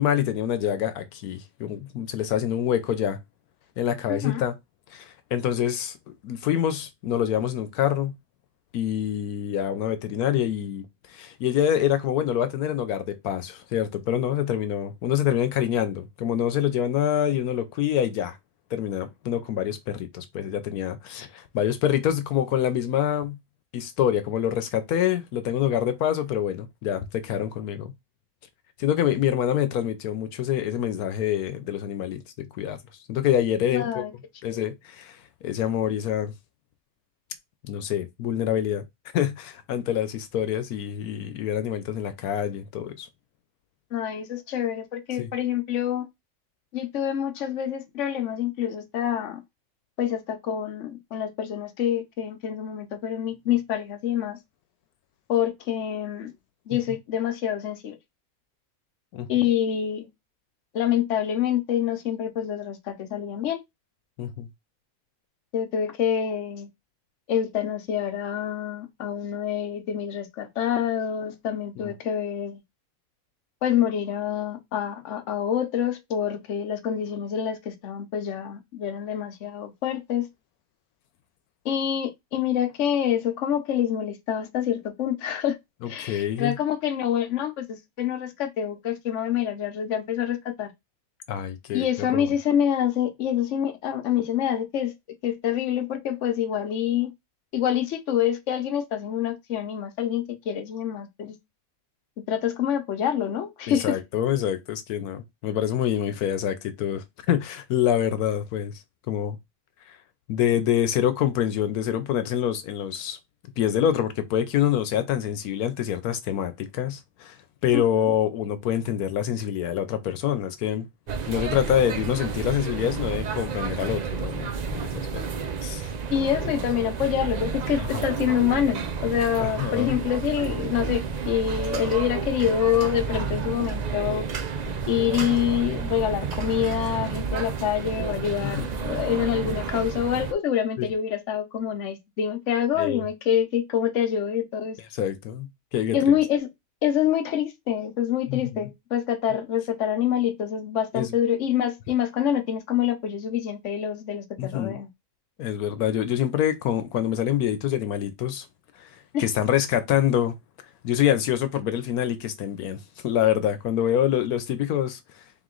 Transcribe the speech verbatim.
Mal y tenía una llaga aquí, un- se le estaba haciendo un hueco ya en la Ujú. cabecita. Entonces fuimos, nos lo llevamos en un carro y a una veterinaria y, y ella era como, bueno, lo va a tener en hogar de paso, ¿cierto? Pero no, se terminó, uno se termina encariñando, como no se lo lleva nadie, uno lo cuida y ya, terminó uno con varios perritos, pues ella tenía varios perritos como con la misma historia, como lo rescaté, lo tengo en hogar de paso, pero bueno, ya se quedaron conmigo. Siento que mi, mi hermana me transmitió mucho ese, ese mensaje de, de los animalitos, de cuidarlos. Siento que de ahí heredé un Ay, poco qué chévere. ese, ese amor y esa, no sé, vulnerabilidad ante las historias y, y- y ver animalitos en la calle, todo eso. Ay, eso es chévere porque, Sí. por ejemplo, yo tuve muchas veces problemas, incluso hasta, pues hasta con, con las personas que, que, que en su momento fueron mi- mis parejas y demás, porque mm, yo Ujú, soy demasiado sensible ujú, y lamentablemente no siempre pues los rescates salían bien. ujú. Yo tuve que eutanasiar a, a uno de, de mis rescatados, también tuve No. que ver pues morir a, a, a- a otros porque las condiciones en las que estaban pues ya, ya eran demasiado fuertes. Y, y mira que eso como que les molestaba hasta cierto punto. Ok. Era como que no, no, pues es que no rescaté, o que es que mami, mira, ya, ya empezó a rescatar. Ay, Y qué, qué eso a mí sí horror. se me hace, y eso sí me- a, a mí se me hace que es, que es terrible porque pues igual y, igual y si tú ves que alguien está haciendo una acción y más alguien que quieres y demás, pues tú tratas como de apoyarlo, ¿no? Exacto, exacto, es que no. Me parece muy, muy fea esa actitud. La verdad, pues, como de, de cero comprensión, de cero ponerse en los, en los pies del otro, porque puede que uno no sea tan sensible ante ciertas temáticas, Ujú. pero uno puede entender la sensibilidad de la otra persona. Es que no se trata de, de uno sentir la sensibilidad, sino de comprender al otro también en ese aspecto. Y eso, y también apoyarlo, porque es que te está haciendo humano. O sea, por Ajá. ejemplo, si él, no sé, si él hubiera querido de pronto en su momento ir y regalar comida a gente de la calle o ayudar en alguna causa o algo, seguramente Sí. yo hubiera estado como, nice, dime qué hago, Eh, dime qué, qué- cómo te ayudo y todo eso. exacto. Qué, qué Y es muy, triste. es, eso es muy triste, eso es muy Ujú. triste. Rescatar, rescatar animalitos es Es, bastante duro y más, y más cuando no tienes como el apoyo suficiente de los, de los que te ujú, rodean. es verdad. Yo, yo siempre, con- cuando me salen videitos de animalitos que están rescatando, yo soy ansioso por ver el final y que estén bien. La verdad, cuando veo lo- los típicos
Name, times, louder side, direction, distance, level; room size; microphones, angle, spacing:
voice 1, 0.0-3.2 3.8-4.5 4.9-6.0 6.2-8.1 8.7-10.8 11.1-18.4 18.7-23.4 23.7-27.9 28.8-32.8 33.1-34.0 34.4-36.3 37.6-38.8 39.1-43.1 45.2-45.3 56.7-56.8 59.1-59.3 64.2-64.5 71.8-71.9 85.8-86.6 91.3-92.3 103.7-108.7 109.1-109.4 109.9-110.0 110.3-113.2 113.6-117.4 117.6-120.9 121.3-125.2 125.6-125.9 127.8-128.0 129.4-130.0 138.4-138.7 140.8-140.9 142.8-143.0 144.9-146.2 148.3-148.7 150.9-151.1 154.4-154.8 155.4-158.5 158.8-158.9 159.2-160.3 160.8-165.0, left 10 dB, 90° left, 1.2 m, -26 dB
voice 2, 4.1-4.4 33.7-34.1 34.5-34.6 43.9-46.1 46.7-49.4 50.0-54.4 55.3-56.3 56.7-58.0 59.3-60.1 60.7-63.6 65.5-66.7 67.3-72.6 73.6-80.3 81.6-85.6 85.9-90.7 91.7-94.9 95.2-97.1 97.5-101.4 102.2-104.0 117.7-118.1 126.1-134.3 134.9-144.8 145.9-146.5 146.8-154.9 159.1-159.2, left 9 dB, 60° left, 1.1 m, -26 dB
sound 1, 121.1-140.3, right 5 dB, 75° right, 0.3 m, -31 dB
3.6 x 3.1 x 3.8 m
omnidirectional pair, 1.5 m